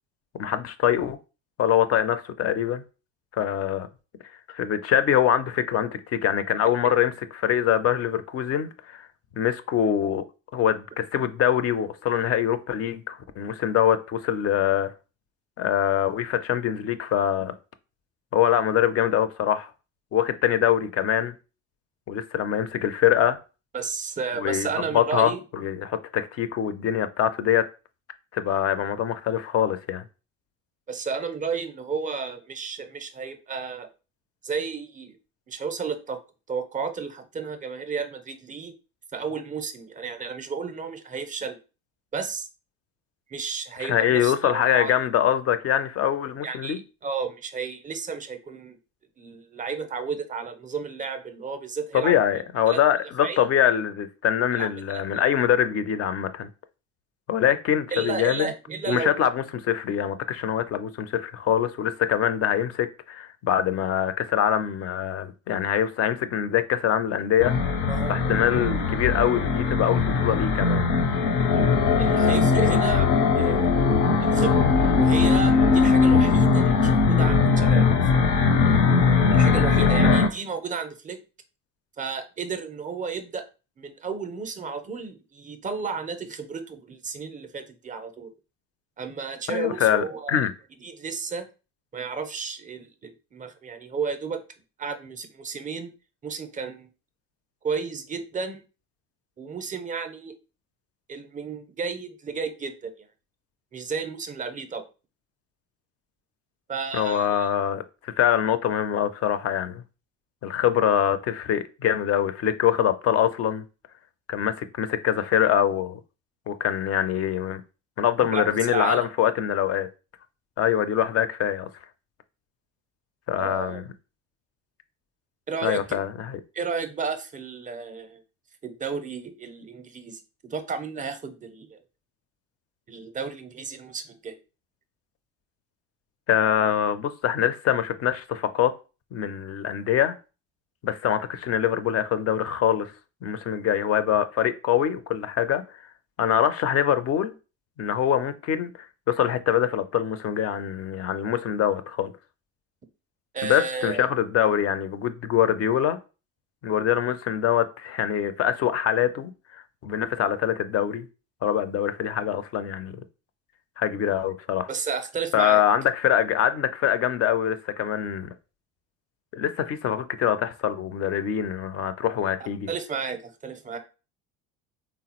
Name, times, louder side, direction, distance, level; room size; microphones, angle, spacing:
voice 1, 0.3-1.2 1.6-2.8 3.3-3.9 4.5-9.1 9.4-10.2 10.5-14.9 15.6-17.5 18.3-19.7 20.1-21.3 22.1-23.4 24.4-24.7 24.9-27.7 28.3-30.0 43.8-46.8 51.9-56.5 57.3-58.5 58.9-67.5 68.1-70.9 79.6-80.2 89.5-90.5 106.9-109.8 110.4-113.6 114.3-116.0 116.5-117.6 118.0-119.9 120.6-121.7 123.3-123.9 125.6-126.4 136.3-138.7 139.1-140.2 140.8-142.9 143.2-145.6 146.2-147.3 147.8-152.1 153.4-156.0 156.6-159.3 159.8-161.1 161.4-163.0 163.8-164.7 165.3-168.3 169.3-172.7, left 10 dB, 40° left, 0.4 m, -24 dB
voice 2, 23.7-25.4 30.9-33.9 34.4-35.2 35.5-36.2 36.5-38.7 39.1-41.6 42.1-42.5 43.3-44.9 46.4-48.8 49.2-52.4 52.7-52.8 53.2-53.4 54.5-55.2 57.9-59.2 67.9-68.2 72.0-73.1 73.3-74.7 74.9-78.1 79.3-81.2 82.0-83.4 83.8-88.3 89.0-90.5 90.8-91.5 91.9-94.4 94.8-95.9 96.2-96.9 97.6-98.6 99.4-100.3 101.1-103.1 103.7-104.9 106.7-107.5 118.2-119.1 123.4-123.8 125.5-126.0 126.5-128.2 128.6-130.2 130.5-131.8 132.9-134.4 153.3-154.1 164.7-165.6 172.7-173.8, right 5 dB, 20° right, 0.5 m, -32 dB
sound 1, 67.4-80.3, left 4 dB, 75° left, 0.6 m, -20 dB
3.5 x 2.0 x 2.9 m
hypercardioid pair, 75°, 37 cm